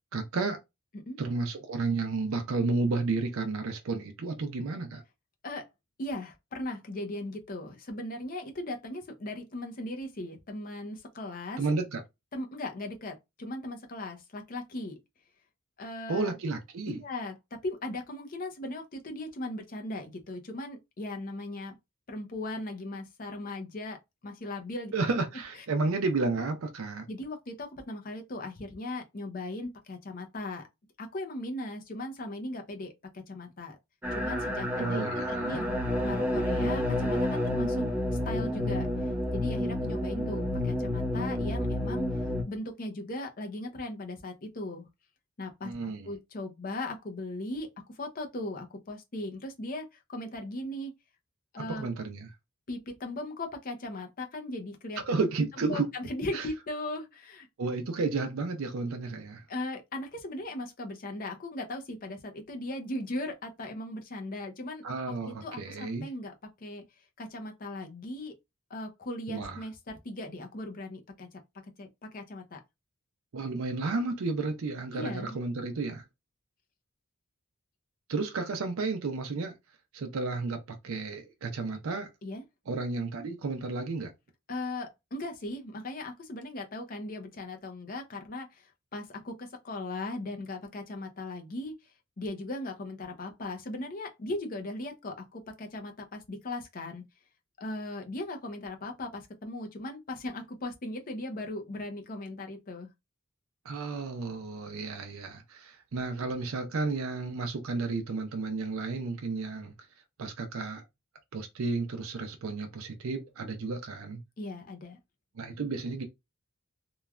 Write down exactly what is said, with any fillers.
Kakak Mhm. termasuk orang yang bakal mengubah diri karena respon itu atau gimana, Kak? Eee, iya, pernah kejadian gitu. Sebenarnya itu datangnya se dari teman sendiri sih, teman sekelas, Teman dekat? tem enggak enggak deket, cuman teman sekelas, laki-laki. Oh, Eee, laki-laki? iya, tapi ada kemungkinan sebenarnya waktu itu dia cuman bercanda gitu, cuman ya namanya perempuan lagi masa remaja, masih labil gitu. Emangnya dia bilang apa, Kak? Jadi waktu itu aku pertama kali tuh akhirnya nyobain pakai kacamata. Aku emang minus, cuman selama ini nggak pede pakai kacamata. Cuman sejak ada itu lagi yang pengaruh Korea, kacamata kan termasuk style juga. Jadi akhirnya aku nyobain tuh pakai kacamata yang emang bentuknya juga lagi ngetren pada saat itu. Nah, pas Mmm. aku coba, aku beli, aku foto tuh, aku posting, terus dia komentar gini, Apa eee, komentarnya? "Pipi tembem kok pakai kacamata, kan jadi kelihatan Oh, pipi tembem," gitu. kata dia gitu. Wah, itu kayak jahat banget ya komentarnya, Kak, ya? Eee, anaknya sebenarnya emang suka bercanda, aku nggak tahu sih pada saat itu dia jujur atau emang bercanda. Cuman waktu Oh, itu oke. aku sampai nggak pakai kacamata lagi, eee, kuliah Wah semester tiga deh, aku baru berani pakai kaca pakai ce pakai kacamata. wah lumayan lama tuh ya berarti ya gara-gara Iya. komentar itu ya? Terus Kakak sampein tuh, maksudnya setelah nggak pakai kacamata, Iya? orang yang tadi komentar lagi nggak? Eee, enggak sih, makanya aku sebenarnya nggak tahu kan dia bercanda atau enggak, karena pas aku ke sekolah dan nggak pakai kacamata lagi, dia juga nggak komentar apa-apa. Sebenarnya dia juga udah lihat kok aku pakai kacamata pas di kelas kan, eee, dia nggak komentar apa-apa pas ketemu, cuman pas yang aku posting itu dia baru berani komentar itu. Oh, iya iya. Nah, kalau misalkan yang masukan dari teman-teman yang lain mungkin yang pas Kakak posting terus responnya positif, ada juga kan? Iya, ada. Nah, itu biasanya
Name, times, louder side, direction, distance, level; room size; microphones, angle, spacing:
voice 1, 0.1-0.6 1.2-5.0 11.6-12.0 16.1-17.0 24.9-27.1 34.7-35.7 45.6-46.1 51.7-52.3 55.1-55.9 56.3-56.5 57.6-59.4 64.8-66.1 69.3-69.6 73.3-76.0 78.1-79.5 79.9-82.1 82.7-84.1 103.6-109.7 110.2-110.8 111.3-114.2 115.4-116.0, right 3 dB, 75° right, 0.5 m, -32 dB
voice 2, 6.0-11.6 12.3-15.0 15.8-16.4 17.0-21.8 22.1-24.9 27.1-30.6 31.0-33.8 34.1-38.9 39.3-42.1 42.4-44.9 45.4-47.7 48.0-50.9 51.5-51.9 52.7-55.3 55.6-57.5 59.5-66.3 66.6-66.8 67.2-68.4 68.7-71.3 71.8-72.6 74.9-75.4 82.2-82.4 84.5-91.7 92.2-97.0 97.6-102.9 114.4-115.0, left 1 dB, 40° left, 0.6 m, -38 dB
sound 1, 34.0-42.4, left 1 dB, 10° right, 0.6 m, -30 dB
3.1 x 2.2 x 2.3 m
head